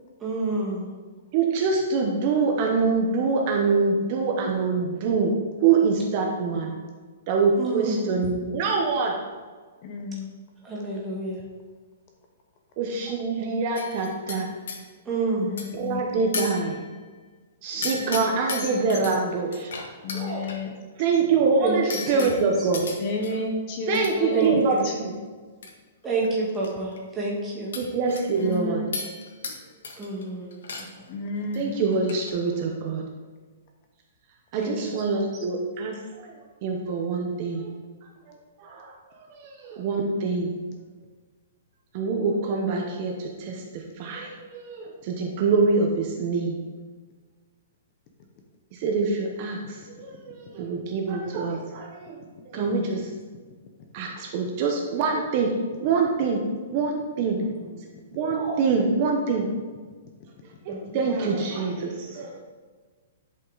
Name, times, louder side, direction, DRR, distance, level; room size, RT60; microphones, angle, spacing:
voice 1, 0.2-0.9 7.5-8.1 10.6-11.4 15.0-15.5 21.6-22.7 24.3-24.8 26.0-27.7 30.0-30.6 34.5-35.4 52.5-53.0 57.3-58.2 60.7-61.3, right 3 dB, 10° right, -3 dB, 1.5 m, -30 dB
voice 2, 1.3-5.3 5.6-6.7 7.3-9.2 12.8-14.5 15.7-16.8 17.6-19.7 20.1-20.5 21.0-22.8 23.9-25.1 27.8-28.8 31.5-33.0 34.5-35.9 36.2-36.3 36.6-37.6 38.6-38.9 39.3-40.5 41.9-46.6 48.8-52.2 52.5-53.0 53.9-55.5 55.8-56.4 56.7-57.4 58.1-59.5 60.7-62.4, right 4 dB, 30° right, 1 dB, 0.8 m, -25 dB
voice 3, 6.2-6.6 7.9-8.1 9.8-10.3 15.4-16.0 17.8-18.3 20.0-20.7 23.0-24.6 24.8-24.9 28.4-29.0 31.1-31.8, left 2 dB, 25° left, 2 dB, 0.8 m, -31 dB
sound 1, 13.7-14.8 15.6-15.9 16.3-17.1 17.8-19.1 19.5-20.6 21.9-23.3 23.9-24.1 24.4-24.8 25.6-25.7 26.0-26.7 26.9-27.0 27.7-28.6 28.9-29.6 29.8-30.2 30.5-31.1 31.3-31.6 31.9-32.3, left 4 dB, 75° left, 1.6 m, -35 dB
10.5 x 5.6 x 3.9 m, 1.4 s
hypercardioid pair, 175°, 0 cm